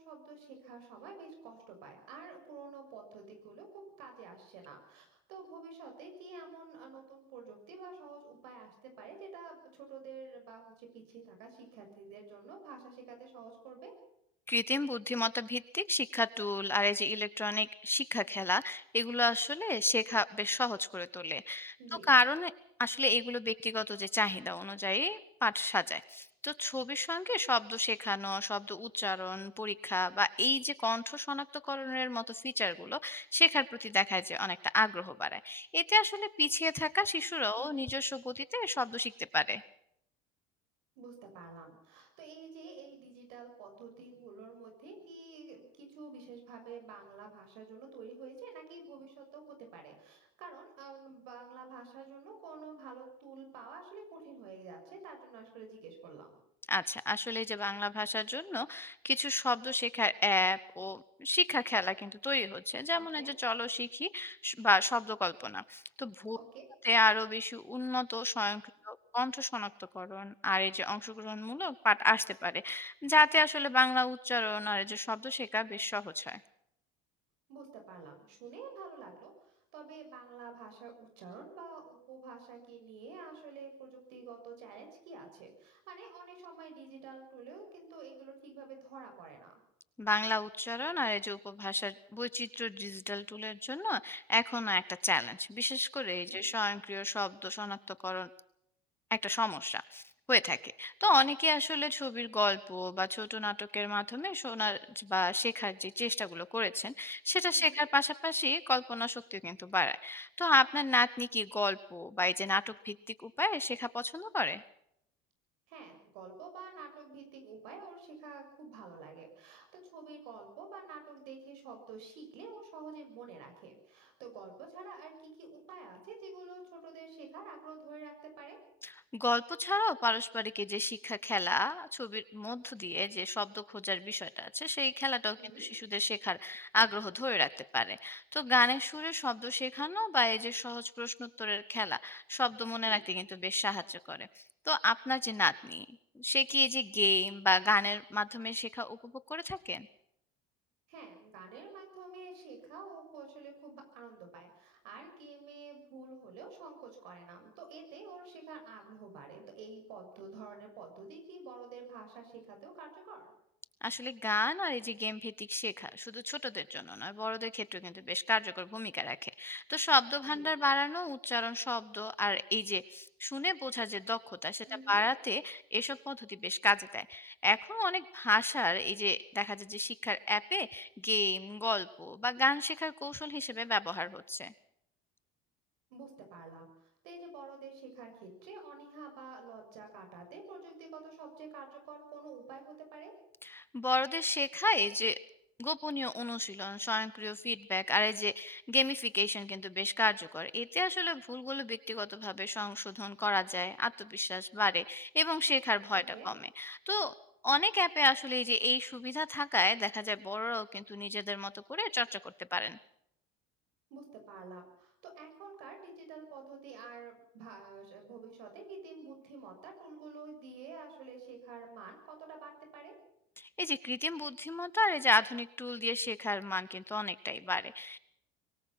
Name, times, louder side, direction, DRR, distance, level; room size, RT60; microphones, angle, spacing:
voice 1, 0.0-13.9 21.8-22.1 37.6-37.9 41.0-56.4 62.9-63.3 66.3-66.6 77.5-89.5 96.3-96.5 107.5-107.8 115.7-128.6 135.4-135.7 142.8-143.0 150.9-163.3 170.3-170.4 174.7-175.0 185.9-186.7 187.0-193.1 205.9-206.3 213.9-222.9, right 5 dB, 90° right, 5 dB, 6.7 m, -49 dB
voice 2, 14.5-21.8 22.1-22.5 22.8-39.6 56.7-66.4 66.8-76.4 90.0-98.3 99.1-100.0 100.3-113.0 113.2-114.6 128.8-145.9 146.2-149.0 149.3-149.9 163.8-184.5 193.4-195.2 195.6-207.1 207.4-212.8 223.4-228.0, left 2 dB, 10° left, 16 dB, 0.7 m, -32 dB
24.0 x 19.0 x 5.8 m, 0.75 s
supercardioid pair, 110°, 20 cm